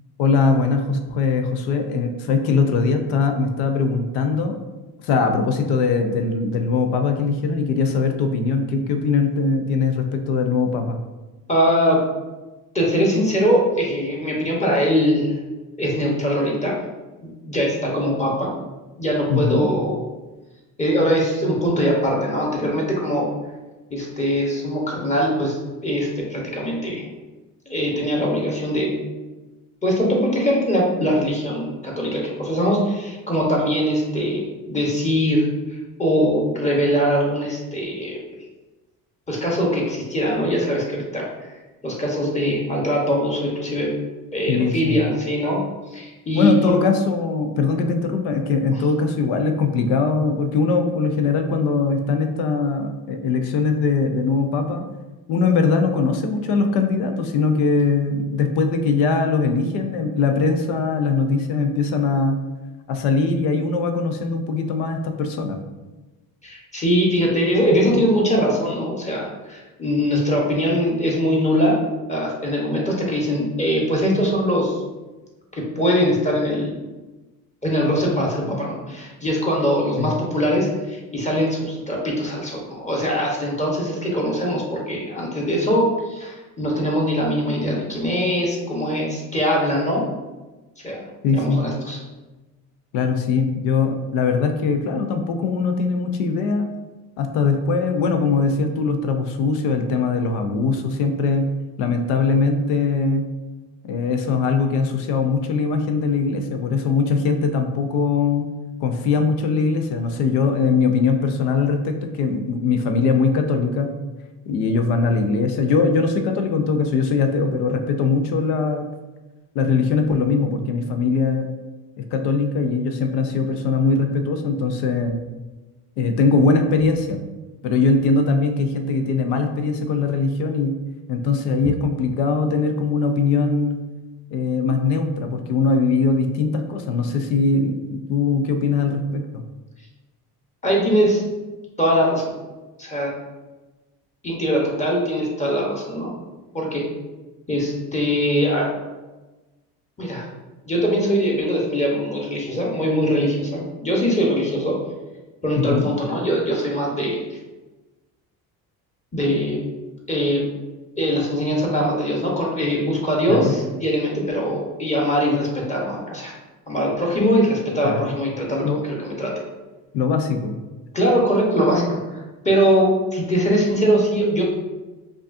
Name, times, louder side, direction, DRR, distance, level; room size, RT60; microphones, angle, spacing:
voice 1, 0.2-4.6 5.0-11.0 19.3-19.7 44.5-45.0 46.3-54.8 55.3-62.4 62.9-65.6 80.0-80.1 91.2-91.6 92.9-96.7 97.2-101.5 101.8-103.3 103.8-108.5 108.8-113.9 114.5-118.9 119.5-121.5 122.0-125.2 126.0-127.2 127.6-130.7 131.1-133.8 134.3-139.4 155.6-155.9 163.3-163.5 167.8-168.2 168.6-168.8 169.9-170.6, left 4 dB, 80° left, 6 dB, 0.6 m, -21 dB
voice 2, 11.5-12.0 12.7-15.4 15.8-16.7 17.2-18.5 19.0-20.0 20.8-23.3 23.9-27.0 27.7-28.9 29.8-38.2 39.3-43.9 44.3-45.6 45.9-46.8 66.4-71.8 72.1-74.8 75.5-76.7 77.6-90.0 90.8-91.0 91.3-92.0 140.6-141.2 141.8-142.3 142.8-143.1 144.2-146.1 146.5-146.8 147.5-148.7 150.0-150.2 150.7-154.8 155.4-157.4 159.1-159.6 160.1-160.4 161.0-166.3 166.7-169.4 170.9-174.4, equal, 15° left, -2 dB, 0.9 m, -22 dB
5.1 x 2.5 x 2.5 m, 1.1 s
cardioid pair, 110°, 40 cm